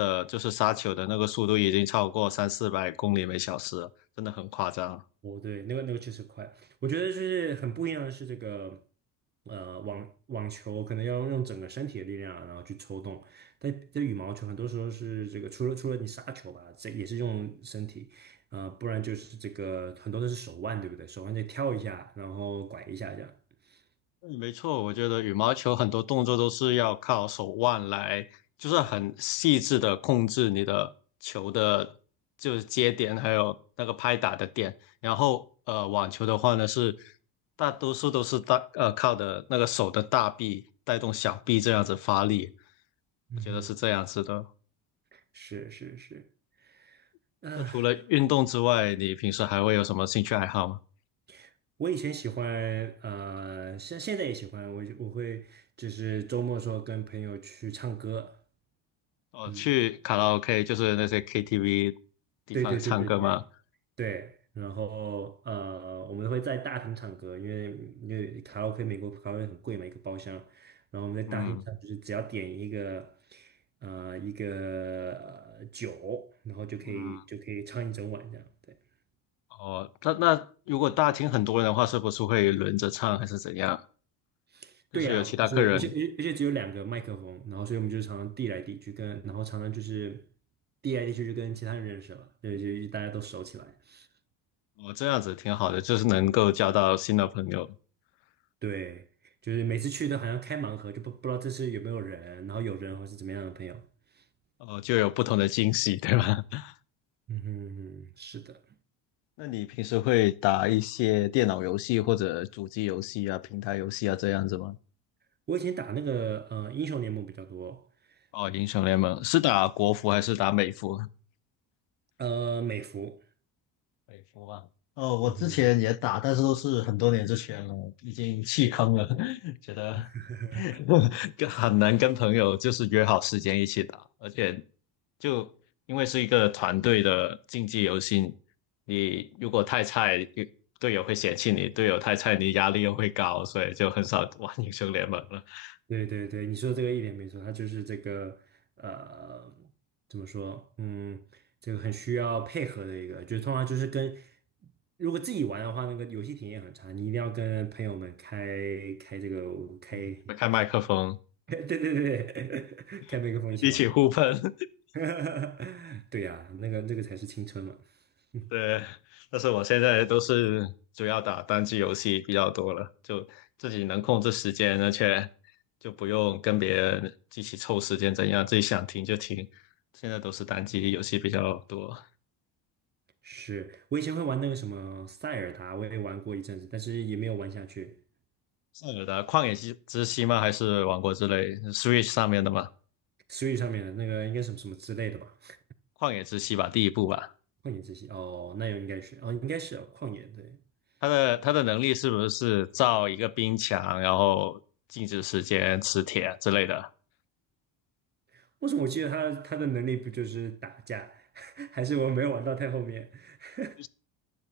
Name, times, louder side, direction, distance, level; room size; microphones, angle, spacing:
voice 1, 0.0-3.9 4.2-5.0 24.2-28.3 28.6-30.9 31.2-31.9 32.4-34.7 35.0-36.9 37.6-42.5 43.4-44.5 47.6-50.8 59.3-61.9 62.5-63.4 71.3-71.6 76.9-77.2 79.6-83.8 85.0-85.9 94.8-97.7 104.6-106.7 109.4-114.8 118.3-121.1 124.4-124.6 125.0-130.1 130.5-134.6 135.2-135.5 135.9-138.3 138.9-140.5 140.8-145.8 160.3-161.2 163.6-164.5 168.5-175.3 175.8-179.5 180.0-182.0 188.8-192.7 196.0-197.3 201.0-204.6 204.9-206.9, left 18 dB, 70° left, 0.6 m, -27 dB
voice 2, 5.2-8.8 9.5-23.4 23.7-23.8 43.3-43.7 45.1-46.2 46.6-47.1 47.4-47.9 51.3-51.5 51.8-58.4 59.5-59.7 62.5-63.4 64.0-73.6 73.8-78.5 84.5-90.3 90.8-94.1 98.6-99.1 99.4-103.8 104.2-104.3 107.3-108.6 115.5-117.8 122.2-123.2 125.3-125.6 129.9-130.8 145.9-148.4 148.8-149.7 150.1-154.4 155.0-160.3 161.5-163.9 164.9-167.8 168.3-168.5 183.2-188.0 193.3-195.6 197.6-200.6 208.3-213.8, right 8 dB, 25° right, 0.3 m, -34 dB
11.0 x 7.2 x 2.7 m
cardioid pair, 100°, 44 cm